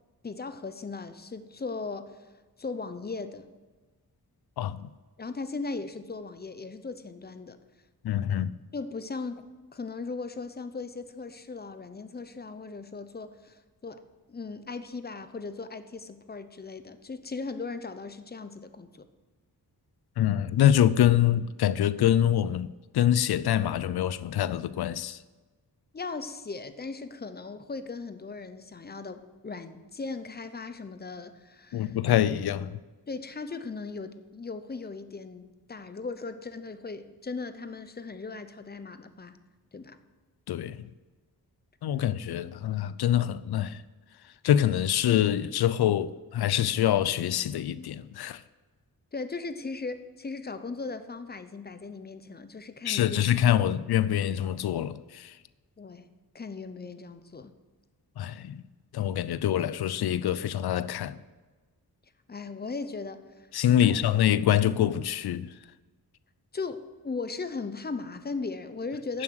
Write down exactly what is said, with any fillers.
比较核心的是做做网页的啊，然后他现在也是做网页，也是做前端的，嗯嗯就不像可能如果说像做一些测试了，软件测试啊，或者说做做嗯 I P 吧，或者做 I T support 之类的，就其实很多人找到是这样子的工作。嗯，那就跟感觉跟我们跟写代码就没有什么太大的关系。要写，但是可能会跟很多人想要的软件开发什么的，嗯，不太一样。对，差距可能有有会有一点大。如果说真的会，真的他们是很热爱敲代码的话，对吧？对，那我感觉啊，真的很累，这可能是之后还是需要学习的一点。对，就是其实其实找工作的方法已经摆在你面前了，就是看你是，只愿，是看我愿不愿意这么做了。对，看你愿不愿意这样做。哎，但我感觉对我来说是一个非常大的坎，哎，我也觉得，心理上那一关就过不去。就我是很怕麻烦别人，我是觉得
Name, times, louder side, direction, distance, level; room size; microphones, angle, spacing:
voice 1, 0.2-2.3 2.6-3.5 5.2-7.6 8.7-14.0 14.3-19.1 25.9-32.0 33.1-39.4 39.7-40.0 49.1-53.3 55.8-56.1 56.3-57.5 62.3-63.5 63.8-64.1 66.5-69.2, left 4 dB, 25° left, 0.7 m, -38 dB
voice 2, 4.6-4.9 8.0-8.5 20.2-22.7 22.9-25.2 31.7-32.8 40.5-40.8 41.8-43.8 44.4-48.4 52.9-55.3 58.2-58.6 58.9-61.2 63.5-65.5 69.1-69.2, left 11 dB, 85° left, 0.6 m, -25 dB
11.0 x 7.2 x 6.4 m
wide cardioid pair, 115°, 38 cm